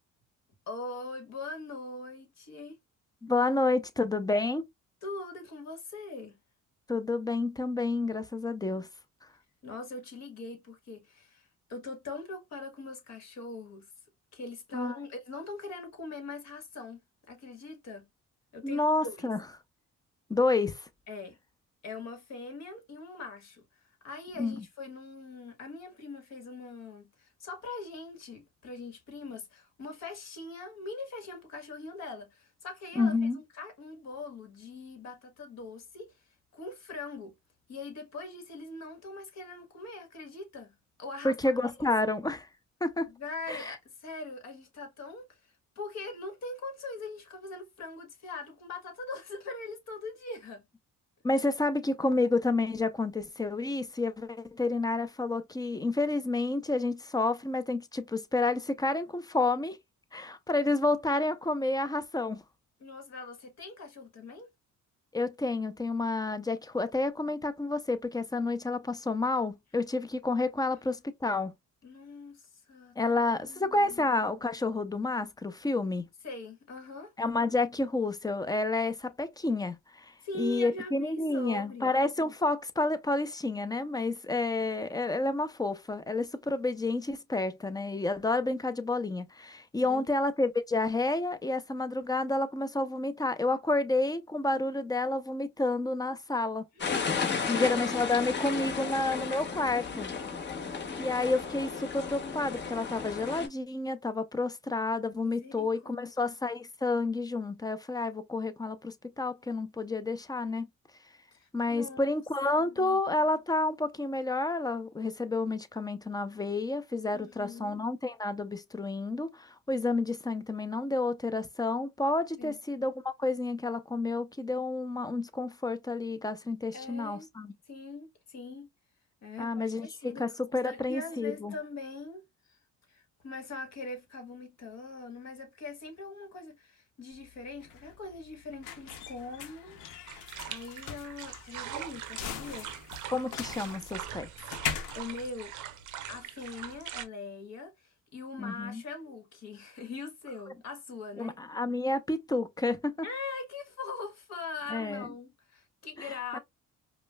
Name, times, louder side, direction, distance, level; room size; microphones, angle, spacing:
voice 1, 0.7-2.8 5.0-6.4 9.6-13.9 14.3-17.0 17.3-18.1 18.5-19.3 21.1-21.4 21.8-36.2 36.5-37.3 37.7-41.6 43.1-50.6 62.8-64.5 70.6-70.8 71.8-74.1 76.2-77.1 80.2-81.9 89.8-90.1 97.5-97.8 105.2-106.3 111.4-112.2 112.6-113.0 117.1-117.8 122.4-122.6 126.7-127.3 127.7-128.7 129.2-130.3 130.6-132.2 132.5-132.6 132.9-139.8 140.5-142.7 144.9-145.5 146.1-151.4 153.0-156.4, left 3 dB, 60° left, 1.4 m, -42 dB
voice 2, 3.2-4.6 6.9-8.9 14.7-15.0 18.6-19.4 20.3-20.9 24.4-24.6 33.0-33.4 41.2-42.5 42.8-43.1 43.5-43.8 51.2-59.8 60.1-62.4 65.1-71.5 73.0-76.1 77.2-96.7 97.4-100.1 101.0-110.7 111.5-127.5 129.4-131.5 143.1-144.3 148.4-148.8 151.2-153.0 154.7-155.1 156.0-156.4, left 2 dB, 15° left, 0.5 m, -30 dB
Mar sobre las piedras escollera +lowshelf, 96.8-103.5, left 5 dB, 35° left, 1.0 m, -34 dB
sound 1, 137.1-146.2, left 8 dB, 90° left, 0.7 m, -41 dB
sound 2, 140.1-147.0, right 11 dB, 75° right, 0.7 m, -42 dB
4.9 x 2.1 x 2.2 m
cardioid pair, 90°, 30 cm